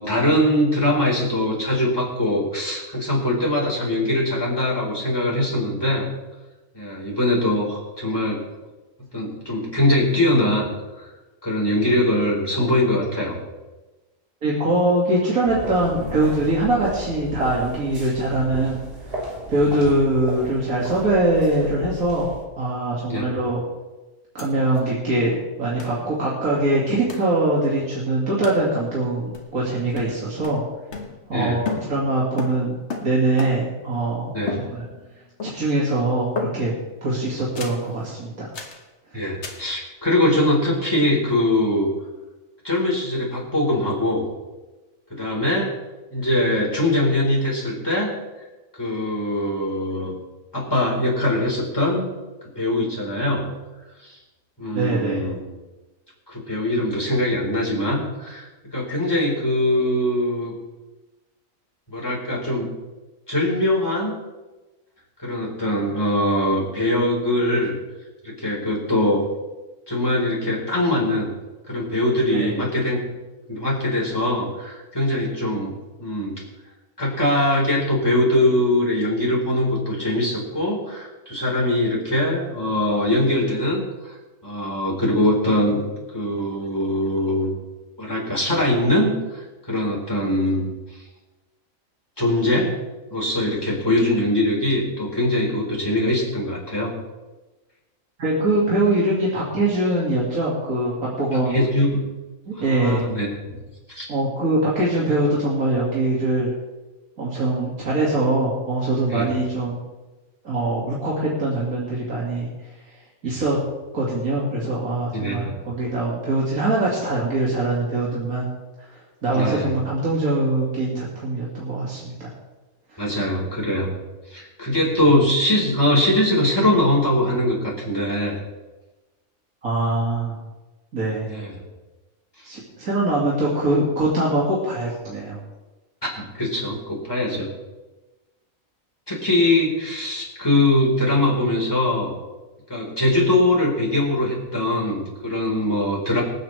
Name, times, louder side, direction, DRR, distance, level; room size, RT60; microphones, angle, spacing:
voice 1, 0.0-6.1 6.7-8.4 9.1-10.7 11.0-11.1 11.4-13.4 19.6-19.9 23.1-23.3 31.3-31.6 34.3-34.6 39.1-41.9 42.6-44.3 45.1-45.8 46.1-48.2 48.8-50.1 50.5-52.1 52.4-53.5 54.0-54.2 54.6-55.4 56.3-60.5 61.9-62.7 63.3-64.2 65.2-67.8 68.2-69.3 69.9-71.3 71.7-73.0 73.5-76.4 77.0-84.2 84.4-87.5 88.0-90.6 90.9-91.0 92.2-92.7 93.1-96.9 101.3-102.0 102.6-103.6 103.9-104.1 109.1-109.3 113.3-113.4 115.1-115.6 119.3-119.7 123.0-123.9 124.3-128.4 131.2-131.6 136.0-137.5 139.1-142.1 142.7-146.2, left 1 dB, 15° left, -5 dB, 4.6 m, -22 dB
voice 2, 14.4-22.3 22.6-23.6 24.3-30.6 31.3-34.3 34.6-34.9 35.4-36.7 37.0-38.5 39.1-39.2 54.7-55.2 72.3-72.5 98.2-101.6 102.5-103.0 104.1-106.5 107.2-109.8 110.4-112.5 113.2-113.6 113.9-118.5 118.9-122.3 122.9-123.0 129.6-130.4 130.9-131.3 132.4-135.4, right 2 dB, 80° right, -6 dB, 2.8 m, -23 dB
sound 1, 15.4-22.4, right 1 dB, 40° right, 3.5 m, -35 dB
sound 2, 24.4-24.5 24.8-24.9 25.8-26.0 27.1-27.3 28.4-28.7 29.3-29.7 29.9-31.4 31.6-33.8 34.5-35.1 35.4-35.9 36.4-36.9 37.5-37.9 38.5-38.8 39.4-39.7, left 4 dB, 55° left, 1.7 m, -33 dB
26.0 x 8.7 x 3.4 m, 1.1 s
omnidirectional pair, 1.5 m